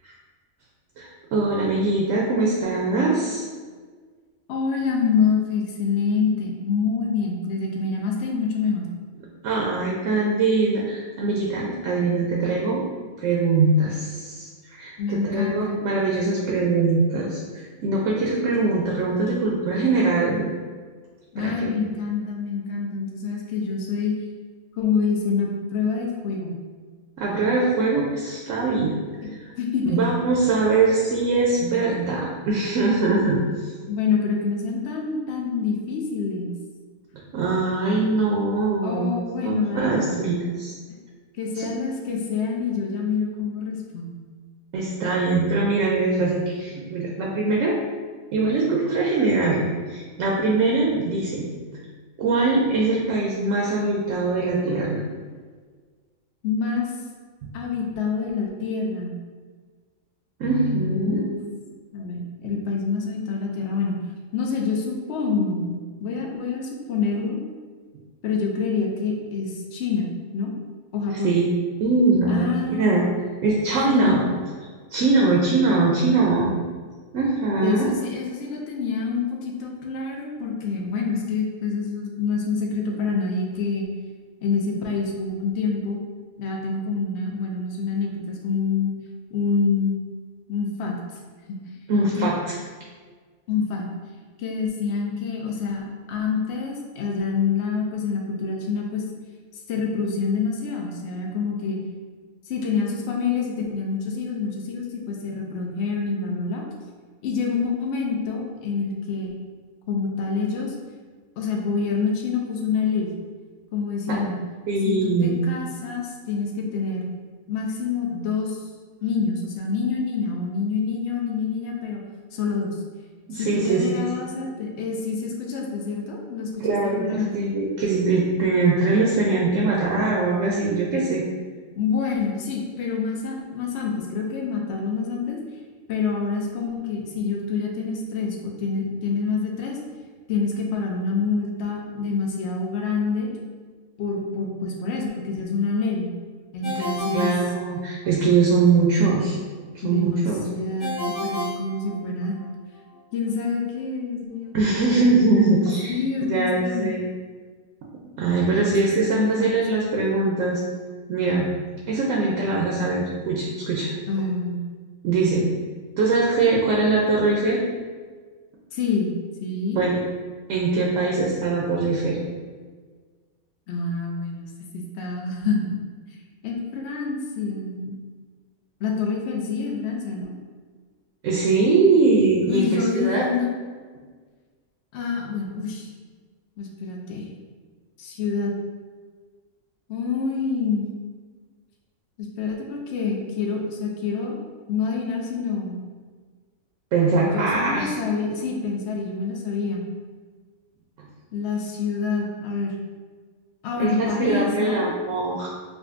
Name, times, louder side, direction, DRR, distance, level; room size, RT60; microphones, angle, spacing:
voice 1, 1.0-3.4 9.4-12.8 13.2-20.5 21.4-21.8 27.2-29.5 29.9-33.7 37.3-40.7 41.6-41.7 44.7-47.8 48.3-49.6 49.9-51.7 52.2-55.0 57.4-57.5 60.4-61.2 71.2-71.5 71.8-73.1 73.4-74.2 74.9-76.5 77.1-77.9 91.9-92.6 114.7-115.4 123.3-124.1 126.6-131.2 147.1-149.4 149.8-150.4 154.5-156.0 156.3-157.0 158.2-160.6 161.1-161.5 161.9-163.9 165.0-165.5 166.0-167.6 169.8-170.0 170.5-172.2 181.2-183.2 196.9-198.0 203.8-205.5, right 3 dB, 70° right, -3 dB, 0.9 m, -22 dB
voice 2, 4.5-8.9 15.0-15.8 21.3-24.1 24.8-26.6 29.6-30.0 33.9-36.5 38.8-40.1 40.9-41.0 41.4-44.2 56.4-56.9 57.5-59.2 60.9-61.4 61.9-64.0 64.3-67.4 68.2-70.5 70.9-71.4 72.3-73.1 73.9-74.2 77.6-83.9 84.4-86.0 86.4-88.9 89.3-90.0 90.5-91.0 91.5-91.6 92.2-92.3 93.5-93.9 94.4-99.0 99.5-101.8 102.5-106.6 107.2-109.3 109.9-110.7 111.4-113.1 113.7-114.4 114.8-117.1 117.5-118.6 119.0-122.0 122.3-122.8 123.3-127.3 131.8-135.4 135.9-139.8 140.3-143.3 144.0-146.1 146.5-147.3 149.8-152.4 153.1-154.5 155.9-156.9 158.6-159.5 164.1-164.6 168.7-169.2 169.4-169.8 173.7-175.8 176.4-178.0 178.8-180.3 182.5-183.5 184.9-185.9 186.6-187.3 188.0-188.6 189.9-190.9 192.2-194.4 194.7-195.8 197.2-199.9 201.3-202.8 203.6-204.8, left 5 dB, 65° left, -1 dB, 0.7 m, -26 dB
Ringtone, 146.6-148.3 150.8-152.5, left 1 dB, 30° left, 0.8 m, -31 dB
4.9 x 2.2 x 2.4 m, 1.5 s
omnidirectional pair, 1.4 m